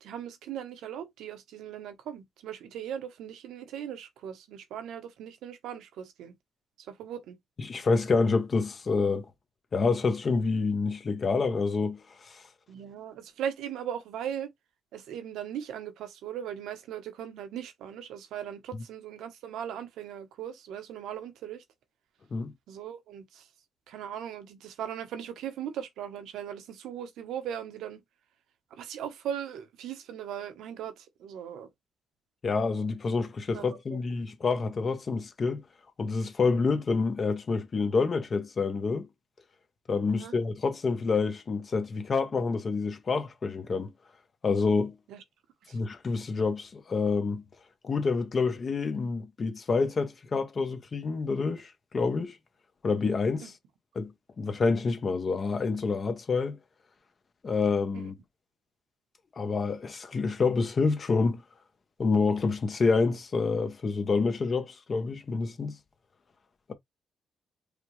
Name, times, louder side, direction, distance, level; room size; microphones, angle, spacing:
voice 1, 0.0-6.3 6.8-7.4 12.7-14.5 14.9-21.6 22.7-23.5 23.9-28.0 28.7-31.7 33.5-34.0 40.1-40.3 45.1-45.2 45.7-45.8 53.4-53.5 57.9-58.1, right 9 dB, 80° right, 0.9 m, -39 dB
voice 2, 7.6-9.3 9.7-12.4 22.3-22.5 32.4-35.6 36.0-39.1 39.9-43.9 44.4-45.0 45.7-47.4 47.8-52.4 52.8-53.5 53.9-56.6 57.4-58.1 59.4-61.4 62.0-65.8, left 4 dB, 40° left, 1.0 m, -28 dB
5.0 x 2.3 x 3.1 m
cardioid pair, 90°, 0 cm